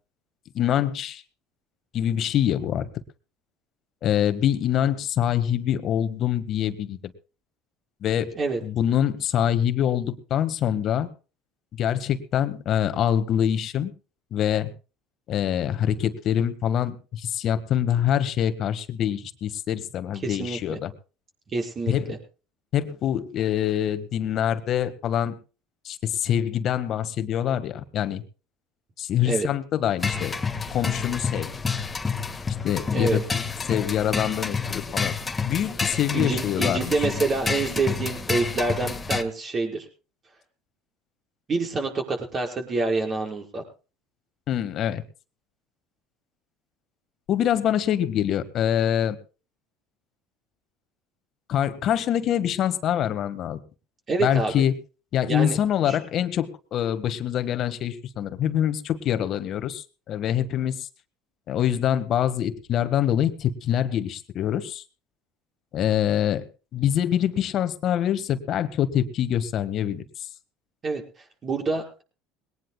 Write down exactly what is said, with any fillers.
inanç gibi bir şey ya bu artık. Ee, bir inanç sahibi oldum diyebildim. Ve Evet. bunun sahibi olduktan sonra gerçekten e, algılayışım ve e, hareketlerim falan, hissiyatım da her şeye karşı değişti. İster istemez değişiyor Kesinlikle. da. Hep Kesinlikle. hep bu e, dinlerde falan işte sevgiden bahsediyorlar ya. Yani Evet. Hristiyanlıkta da aynı işte, komşunu sev, işte Evet. yaratıcı sev, yaradandan ötürü falan. Büyük bir sevgi İncil, yaşıyorlar. İncil'de mesela en sevdiğim öğütlerden bir tanesi şeydir. Biri sana tokat atarsa diğer yanağını uzat. Hmm, evet. Bu biraz bana şey gibi geliyor. Ee, kar- karşındakine bir şans daha vermen lazım. Evet abi. Belki ya, Yani insan olarak en çok e, başımıza gelen şey şu sanırım. Hepimiz çok yaralanıyoruz e, ve hepimiz e, o yüzden bazı etkilerden dolayı tepkiler geliştiriyoruz. Ee, bize biri bir şans daha verirse belki o tepkiyi göstermeyebiliriz. evet, burada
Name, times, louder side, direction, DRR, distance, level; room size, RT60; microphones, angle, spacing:
voice 1, 0.5-1.2 1.9-2.9 4.0-7.1 8.0-11.1 11.7-13.9 14.3-14.7 15.3-20.9 21.9-22.1 22.7-25.4 25.8-28.2 29.0-30.3 30.7-31.5 32.6-33.4 33.7-35.1 35.4-36.9 44.5-45.0 47.3-49.2 51.5-53.6 54.2-54.7 55.1-60.9 61.5-64.8 65.7-66.4 66.7-70.0, left 10 dB, 50° left, 11 dB, 1.6 m, -25 dB
voice 2, 20.2-20.8 21.5-21.9 29.2-29.5 32.9-33.2 36.1-39.9 41.5-43.6 54.1-54.6 55.3-55.6 55.9-56.0 70.8-71.0 71.4-72.0, right 3 dB, 35° right, 2 dB, 5.6 m, -27 dB
sound 1, 30.0-39.2, left 5 dB, 20° left, 1.6 m, -29 dB
21.5 x 18.5 x 2.3 m, 0.34 s
hypercardioid pair, 80°, 0 cm